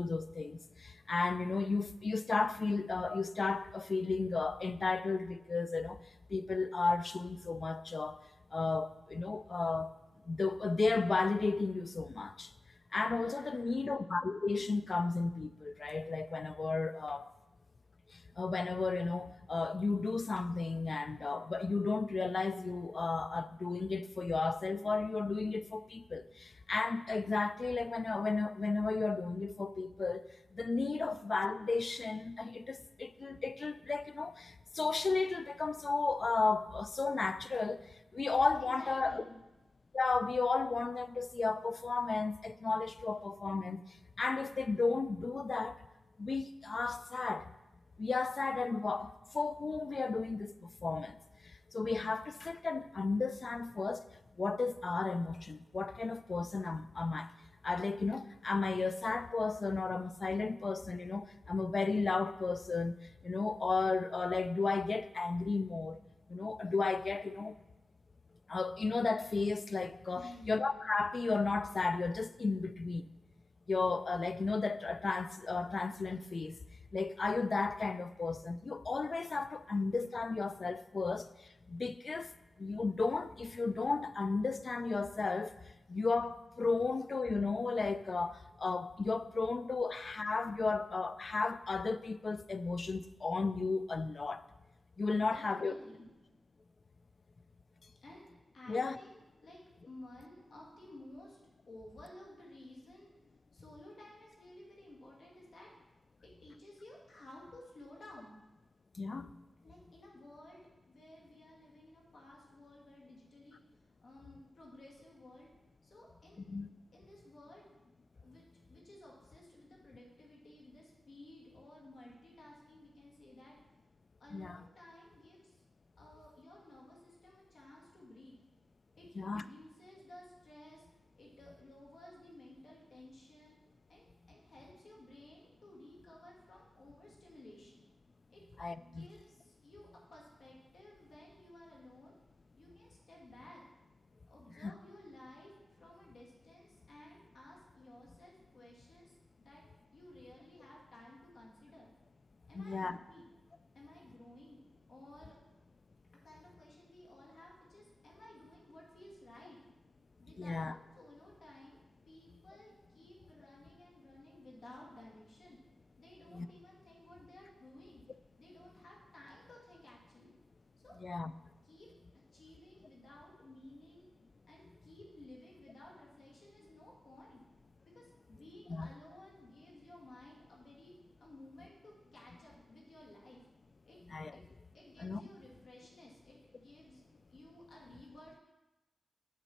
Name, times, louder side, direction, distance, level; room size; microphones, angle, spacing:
voice 1, 0.0-6.0 6.3-8.2 8.5-9.9 10.3-12.5 12.9-17.2 18.4-30.2 30.5-37.8 38.1-39.2 39.9-43.8 44.2-45.8 46.2-47.5 48.0-51.2 51.7-54.0 54.4-57.3 57.6-62.9 63.2-66.0 66.3-67.5 68.5-73.0 73.7-76.5 76.9-81.3 81.7-82.3 82.6-85.5 85.9-94.4 95.0-95.7 98.7-99.0 109.0-109.3 116.5-116.7 124.3-124.6 129.2-129.4 138.6-139.1 144.6-144.7 152.5-153.0 160.4-160.7 166.3-166.5 171.0-171.3 178.7-178.9 184.1-184.3 185.0-185.2, left 4 dB, 45° left, 0.3 m, -34 dB
voice 2, 13.1-13.7 38.6-39.4 70.2-70.5 79.6-79.7 95.2-96.1 98.0-98.3 98.5-101.4 101.7-103.1 103.5-105.8 106.2-108.4 109.6-115.5 115.8-116.5 116.9-117.7 118.2-123.6 124.2-125.6 126.0-128.4 129.0-130.9 131.2-133.5 133.9-137.8 138.3-138.5 138.8-142.2 142.6-143.6 144.3-149.6 149.9-151.9 152.5-153.2 153.7-154.6 154.9-155.4 156.2-159.6 160.2-161.8 162.1-165.6 166.0-168.0 168.4-170.3 170.8-171.3 171.6-171.9 172.3-174.1 174.5-177.4 177.8-183.4 183.9-184.0 184.3-184.4 184.7-187.0 187.3-188.4, left 1 dB, 65° left, 2.1 m, -56 dB
8.1 x 6.2 x 4.3 m
wide cardioid pair, 130°, 0 cm